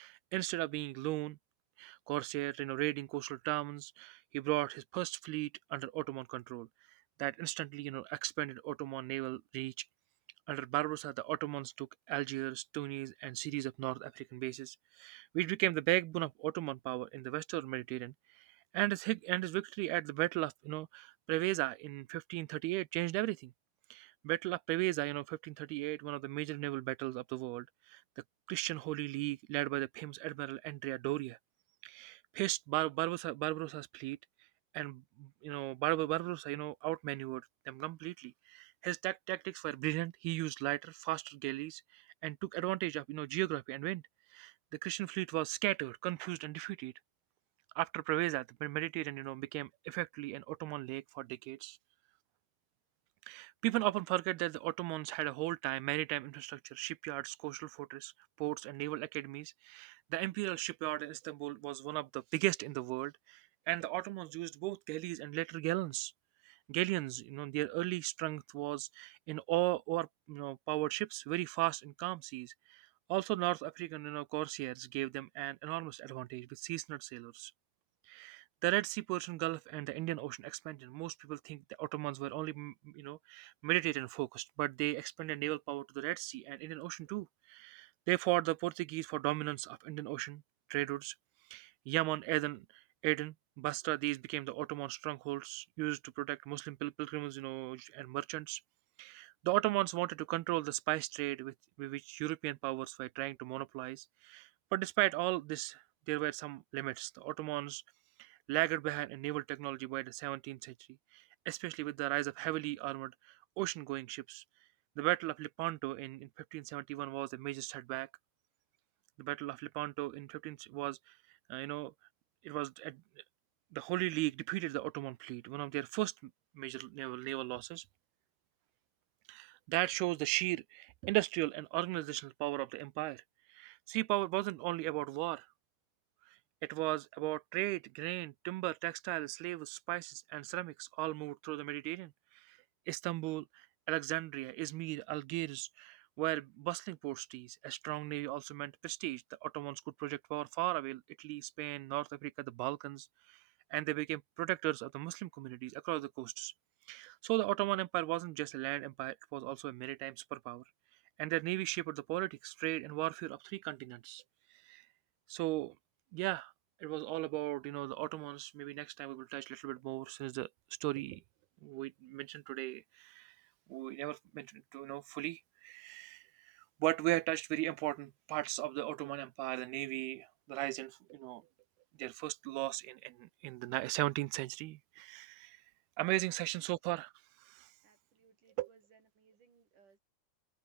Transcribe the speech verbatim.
Instead of being lone corsair, you know, raiding coastal towns, he brought his first fleet under Ottoman control. That instantly, you know, expanded Ottoman naval reach. Under Barbarossa, the Ottomans took Algiers, Tunis, and series of North African bases, which became the backbone of Ottoman power in the Western Mediterranean. And his, hic- and his victory at the Battle of, you know, Preveza in fifteen thirty-eight changed everything. Battle of Preveza, you know, fifteen thirty-eight, one of the major naval battles of the world. The Christian Holy League, led by the famous Admiral Andrea Doria, faced Bar- Barbarossa, Barbarossa's fleet, and you know Barbar- Barbarossa, you know, outmaneuvered them completely. His tac- tactics were brilliant. He used lighter, faster galleys and took advantage of you know geography and wind. The Christian fleet was scattered, confused, and defeated. After Preveza, the Mediterranean, you know, became effectively an Ottoman lake for decades. People often forget that the Ottomans had a whole time maritime infrastructure, shipyards, coastal fortress, ports, and naval academies. The imperial shipyard in Istanbul was one of the biggest in the world, and the Ottomans used both galleys and later galleons. Galleons, you know, their early strength was in all or you know, powered ships, very fast in calm seas. Also, North African, you know, corsairs gave them an enormous advantage with seasoned sailors. The Red Sea, Persian Gulf, and the Indian Ocean expansion. Most people think the Ottomans were only, mm, you know, Mediterranean focused, but they expanded naval power to the Red Sea and Indian Ocean too. They fought the Portuguese for dominance of Indian Ocean trade routes. Yemen, Aden, Aden, Basra. These became the Ottoman strongholds used to protect Muslim pil- pilgrims, you know, and merchants. The Ottomans wanted to control the spice trade, with, with which European powers were trying to monopolize. But despite all this, there were some limits. The Ottomans lagged behind in naval technology by the seventeenth century, especially with the rise of heavily armored ocean going ships. The Battle of Lepanto in, in fifteen seventy-one was a major setback. The Battle of Lepanto in fifteen was, uh, you know, it was at, the Holy League defeated the Ottoman fleet, one of their first major naval, naval losses. That shows the sheer industrial and organizational power of the empire. Sea power wasn't only about war, it was about trade, grain, timber, textiles, slaves, spices, and ceramics all moved through the Mediterranean. Istanbul, Alexandria, Izmir, Algiers were bustling port cities. A strong navy also meant prestige. The Ottomans could project power far away: Italy, Spain, North Africa, the Balkans, and they became protectors of the Muslim communities across the coasts. So the Ottoman Empire wasn't just a land empire, it was also a maritime superpower. And their navy shaped the politics, trade, and warfare of three continents. So, yeah, it was all about, you know, the Ottomans. Maybe next time we will touch a little bit more since the story we mentioned today, we never mentioned it, you know, fully. But we have touched very important parts of the Ottoman Empire, the navy, the rise in, you know, their first loss in, in, in the ni- seventeenth century. Amazing session so far. Absolutely, it was an amazing uh,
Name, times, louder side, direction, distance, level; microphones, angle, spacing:
voice 1, 0.0-1.4 1.8-6.7 7.2-9.9 10.5-23.5 23.9-28.0 28.5-31.4 31.8-34.2 34.7-44.0 44.3-44.5 44.8-46.9 47.8-51.8 53.3-58.1 58.4-66.1 66.5-77.5 78.1-90.4 90.7-91.2 91.5-98.6 99.0-107.8 108.2-110.7 111.1-114.4 115.0-118.1 119.2-121.2 121.5-121.9 122.4-123.0 123.7-126.1 126.6-127.8 129.3-133.2 133.5-135.5 136.6-142.6 142.9-153.4 153.7-156.5 156.9-160.6 161.2-164.2 164.6-164.9 165.3-165.7 166.1-166.5 166.8-170.5 170.8-171.2 171.6-173.4 173.7-181.4 182.0-185.6 186.0-187.1 187.4-187.7 188.6-188.7, right 20 dB, 90° right, 2.7 m, -36 dB
voice 2, 187.8-190.0, right 6 dB, 50° right, 5.8 m, -65 dB
omnidirectional pair, 4.6 m